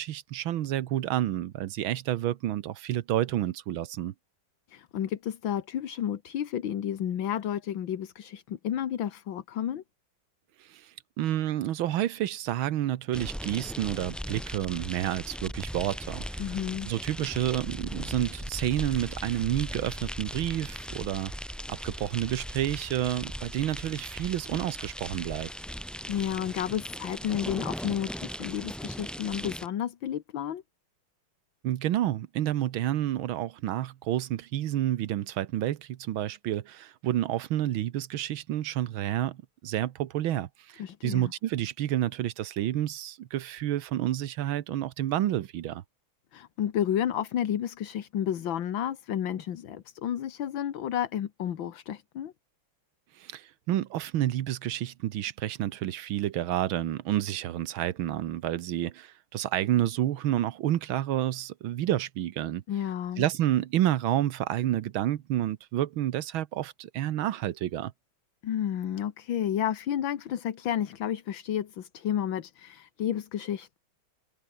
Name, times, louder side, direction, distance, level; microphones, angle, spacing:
voice 1, 0.0-4.1 10.7-10.9 11.2-16.4 16.9-21.3 21.7-25.5 31.6-45.8 53.2-62.6 63.2-67.9, right 12 dB, 85° right, 1.8 m, -29 dB
voice 2, 4.7-9.8 16.4-16.9 26.1-30.6 40.8-41.3 46.3-52.3 62.7-63.2 68.4-73.8, left 10 dB, 75° left, 2.0 m, -31 dB
sound 1, 13.1-29.7, equal, ahead, 1.5 m, -38 dB
omnidirectional pair, 2.2 m